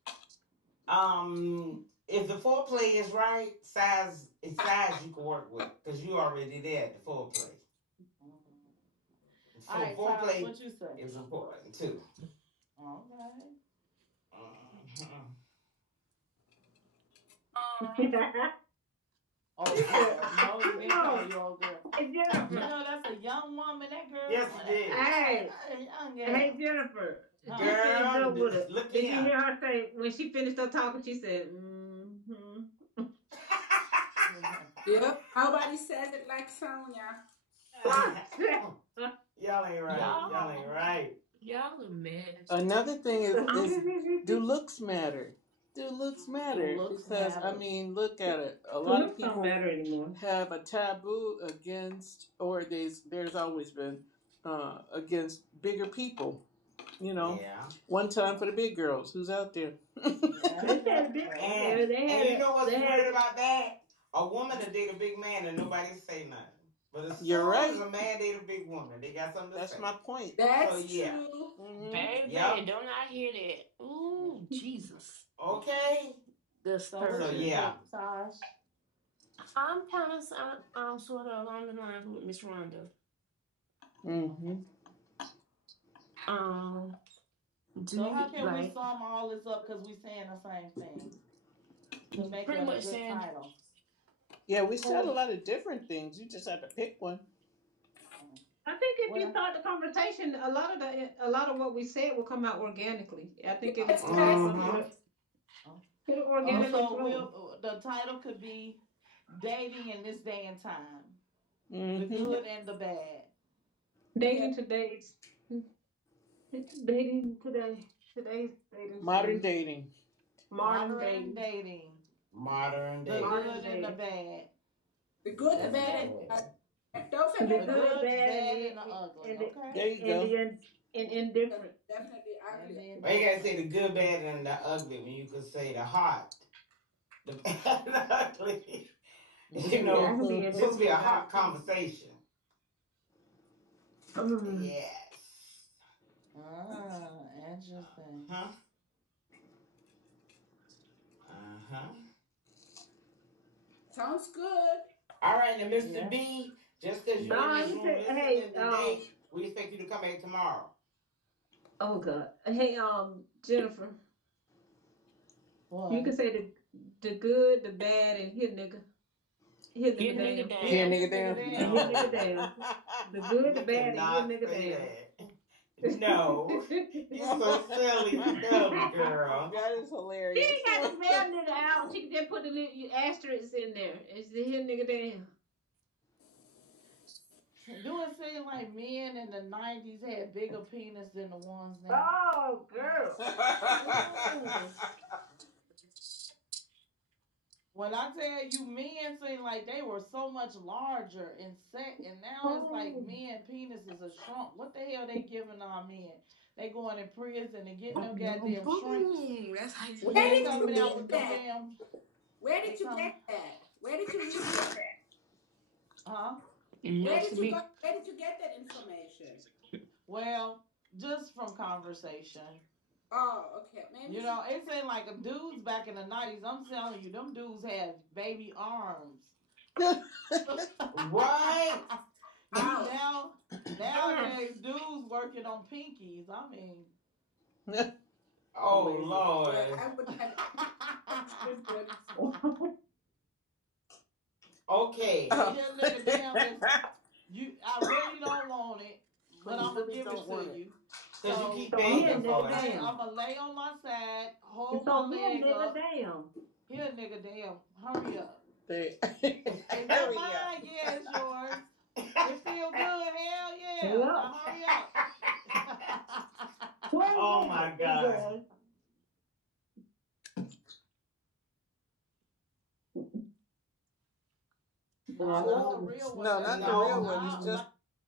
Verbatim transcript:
Um, if the foreplay is right, size it's size you can work with because you already there at the foreplay. So right, foreplay what you say? Is important too. Okay. Uh-huh. Oh, yeah. No, you no. You all girl. Hey, Jennifer. You know, that's a young woman, that girl. Yes, it is. Hey, hey, Jennifer. Girl, girl with it. Look Did you hear her say, when she finished her talking, she said, mm-hmm. Yep. Nobody says it like Sonia. Y'all ain't right. Y'all, Y'all ain't right. Y'all are mad. Another thing is, is do looks matter? Do looks matter? Looks because matter. I mean, look at it. A lot of people have a taboo against, or there's there's always been uh, against bigger people. You know, yeah. One time for the big girls. Who's out there? and, and you know what's weird about that? A woman to date a big man and nobody say nothing. But as You're right. as a man date a big woman, they got something to That's say. That's my point. That's so, yeah. true. Mm-hmm. Baby, yep. Don't I hear that? Ooh, Jesus. Okay. The story. So, yeah. I'm kind of, I'm, I'm sort of along the lines with Miss Rhonda. Mm-hmm. Um. Do so how can like, we sum all this up because we saying the same thing? To make pretty it a much good saying. Title. Yeah, we said a lot of different things. You just have to pick one. I think if well, you start the conversation, a lot of the a lot of what we said will come out organically. I think if it's uh-huh. it organically. Uh, so we'll, the title could be "Dating in This Day and Time," mm-hmm. the good and the bad. Dating today's dating today. Today's dating. Modern dating. Modern, Modern dating. dating. Modern dating. The good and the bad. The good, the bad, bad. Uh, don't forget the good, bad, and the ugly. And okay. There you go. And, and indifferent. Definitely ugly. Why you gotta say the good, bad, and the ugly when you could say the hot, the bad, and the ugly? You know, yeah, it's supposed to be a hot conversation. Mm. Yes. Ah, interesting. Huh? Uh huh. Sounds good. All right, now, Mister Yeah. B, just because you're no, in this room listening hey, today, um, we expect you to come back tomorrow. Oh, God. Hey, um, Jennifer. What? You can say the the good, the bad, and here, nigga. Here, nigga, down. Here, nigga, down. Here, nigga, down. The good, the bad, and here, nigga, down. No, you're so silly, silly girl. That is hilarious. She ain't got to spell nigga out. She can just put the little asterisks in there. It's the here nigga down. Do it seem like men in the nineties had bigger penis than the ones now? Oh, girl. When I tell you, men seem like they were so much larger in sex, and now it's like men penises are shrunk. What the hell they giving our men? They going in prison and getting them goddamn shrinks. That's how you Where did you get that? Where did you get that? Where did you get that? Huh? Where did you go, Where did you get that information? Well, just from conversation. Oh, okay. Maybe you know, it ain't like a dudes back in the nineties. I'm telling you, them dudes had baby arms. What? Now, nowadays, dudes working on pinkies. I mean, oh Lord. I would have... Okay. You, I really don't want it, but I'm gonna give it to you. Because so, you keep begging for it. I'm going to lay on my side, hold so my leg up. Down. Here, nigga, damn. Hurry up. Is that mine? Yeah, it's yours. It feel good? Hell yeah. Yep. Now hurry up. Oh, my God. No, not the real one. No, not the real one. It's just...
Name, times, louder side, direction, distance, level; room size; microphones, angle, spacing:
voice 1, 0.9-1.8 2.1-7.5 9.7-10.4 11.0-12.0 14.3-15.2 19.7-21.2 24.3-25.0 27.6-29.3 33.3-35.0 37.7-38.1 38.6-38.7 39.4-41.1 57.2-57.7 61.4-61.8 62.1-63.7 64.1-66.5 66.9-69.8 70.6-71.1 72.3-72.5 75.4-76.1 77.2-77.7 104.0-104.8 122.3-123.3 125.4-125.5 126.0-126.2 133.0-136.2 137.3-139.2 139.5-140.1 140.5-142.2 144.5-145.6 147.8-147.9 148.3-148.5 151.3-152.0 155.2-156.5 156.8-159.0 159.3-160.6 171.4-172.1 173.7-175.3 175.8-176.6 177.1-179.5 230.9-231.8 232.5-232.6 238.5-239.8 244.7-245.3 251.2-252.6 262.0-262.3 262.7-262.8 264.7-264.8 265.2-265.9 267.1-268.2 275.4-275.7 276.5-277.0, equal, 40° right, 1.1 m, -32 dB
voice 2, 4.6-5.0 7.3-7.4 19.7-19.8 22.3-22.5 34.9-37.2 56.8-57.0 65.6-65.7 67.1-67.2 70.4-71.5 85.2-85.3 91.9-92.0 98.1-98.2 103.9-104.6 114.3-114.5 125.2-126.4 126.9-128.0 131.5-131.6 131.9-132.8 154.0-154.8 210.0-210.5 210.7-211.4 212.4-214.7 217.0-219.4 223.1-224.2 232.5-233.0 239.5-240.3 241.5-241.9 270.4-270.5, left 6 dB, 80° left, 0.4 m, -32 dB
voice 3, 8.2-8.6 9.7-11.0 12.8-13.6 19.6-21.8 22.3-26.5 27.5-27.7 34.3-34.6 46.5-47.6 57.2-57.4 58.3-58.4 60.4-61.8 64.5-64.7 71.9-72.5 74.2-74.4 75.5-75.6 76.9-78.5 84.3-84.6 88.0-91.1 92.2-93.5 98.2-98.4 99.1-99.3 103.8-103.9 105.6-105.8 106.4-108.7 109.1-111.2 112.0-113.2 120.6-122.0 123.0-124.5 125.6-126.1 127.6-129.8 132.5-133.5 146.3-148.3 155.8-156.2 165.7-166.1 170.1-170.3 170.6-171.8 187.7-192.1 192.8-193.0 197.8-209.0 210.2-211.8 212.6-213.1 216.1-216.4 220.1-220.6 220.9-222.6 224.1-229.2 230.5-230.6 231.0-233.3 233.8-236.9 240.1-242.0 245.3-246.6 247.3-248.9 249.3-250.7 251.3-255.7 256.7-258.3 259.7-261.6 262.2-264.9 265.7-266.9 275.1-277.6, right 1 dB, 20° right, 0.6 m, -39 dB
voice 4, 14.7-15.0 17.6-18.1 22.5-22.6 39.9-40.7 41.4-42.4 43.4-43.7 71.7-75.2 76.6-77.5 79.4-82.9 85.2-85.3 86.2-86.9 87.8-88.7 92.1-93.3 94.8-95.1 105.5-105.7 106.5-106.8 109.1-109.2 157.2-157.7 170.0-170.9 187.1-187.2 187.6-187.9 193.7-193.8 196.0-196.3 207.9-208.0 208.4-210.1 216.8-217.6 218.7-218.9 229.6-229.7 232.8-232.9 233.9-234.3, right 6 dB, 75° right, 0.4 m, -36 dB
voice 5, 18.0-18.5 19.7-20.1 20.6-21.2 22.0-22.7 24.9-25.5 26.2-27.2 27.6-28.6 28.9-32.7 33.4-33.5 37.8-38.1 38.4-38.6 39.0-39.1 40.0-40.3 43.3-44.4 48.8-50.1 60.6-61.3 61.6-62.4 62.6-63.1 98.7-104.8 106.1-107.2 114.1-115.0 115.5-115.6 116.5-117.8 118.2-119.4 120.5-121.4 123.2-123.9 127.4-128.9 129.2-130.5 130.9-131.7 139.5-141.5 144.2-144.7 157.3-159.0 161.8-163.9 165.9-166.4 166.7-168.8 169.7-170.5 171.6-172.4 173.1-174.9 175.8-176.8 178.2-179.6 180.3-185.3 191.9-193.2 193.8-194.7 202.4-203.1 208.0-208.4 210.0-211.2 242.2-242.3 242.6-242.7 251.7-252.9 254.9-256.3 263.8-264.2 266.9-268.4 275.2-275.9 276.5-277.6, right 2 dB, 60° right, 0.8 m, -32 dB
voice 6, 42.5-43.7 44.2-45.3 45.8-49.5 50.2-54.0 54.4-55.4 55.6-56.4 57.0-57.4 57.7-60.8 67.2-67.8 69.5-70.3 71.6-72.1 84.0-84.6 90.8-91.1 94.5-97.2 111.7-112.4 119.0-119.9 126.9-127.1 129.7-130.3 139.7-140.6 144.1-144.2 146.7-146.9 152.7-152.8 170.7-173.3 177.1-178.3 179.5-181.2 181.8-181.9 193.2-195.2 204.2-204.3 214.2-214.9 229.8-230.7 233.7-233.8 237.7-237.9 238.7-239.2 245.3-245.5 245.8-246.8 247.8-248.5 249.5-250.6 250.9-251.2 256.4-256.5 257.9-258.2 258.7-260.5 260.8-261.2 261.5-261.6 275.4-275.6 276.1-277.6, left 2 dB, 15° left, 0.3 m, -34 dB
2.9 x 2.0 x 3.7 m
head